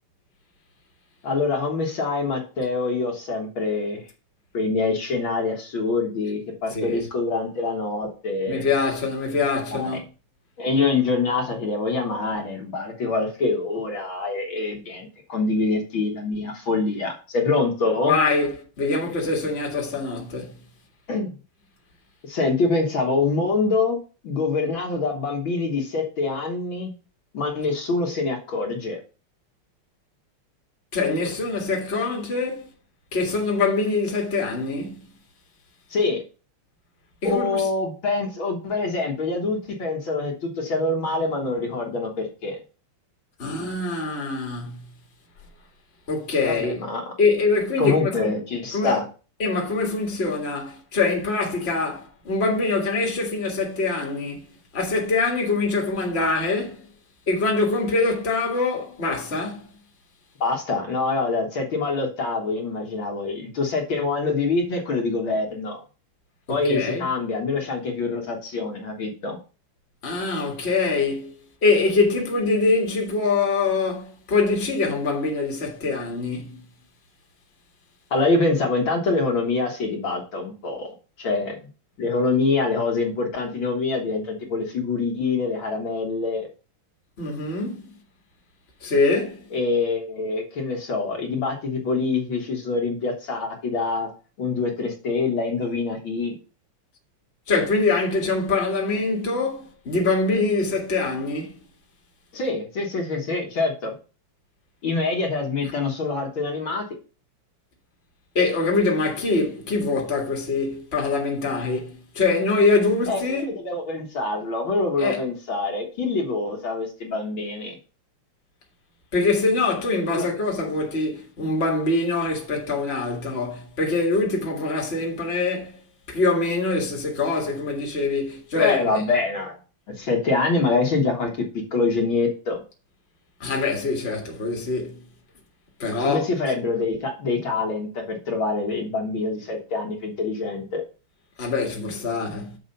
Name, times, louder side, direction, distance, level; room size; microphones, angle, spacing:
voice 1, 1.2-4.1 4.5-8.6 9.7-10.0 10.6-18.1 21.1-21.3 22.2-24.0 24.2-26.9 27.3-29.0 35.9-36.2 37.2-42.6 46.4-47.1 47.8-49.1 60.4-65.8 66.5-69.4 78.1-80.9 81.2-81.6 82.0-86.5 89.5-94.1 94.4-96.4 102.3-103.9 104.8-106.8 113.1-117.8 120.2-120.3 128.5-129.6 130.0-132.6 136.0-140.8, left 3 dB, 65° left, 2.2 m, -25 dB
voice 2, 8.5-10.0 18.0-20.6 30.9-32.7 33.1-35.0 37.2-37.7 43.4-44.9 46.1-46.8 47.2-48.3 48.7-49.0 49.4-54.5 54.7-56.9 57.3-59.7 66.5-67.0 70.0-76.6 87.2-87.9 88.8-89.5 97.5-101.5 108.4-113.5 115.0-115.2 119.1-125.8 126.1-128.9 133.4-135.0 135.8-136.3 141.4-142.6, left 3 dB, 30° left, 2.0 m, -24 dB
6.8 x 5.2 x 5.3 m
omnidirectional pair, 2.4 m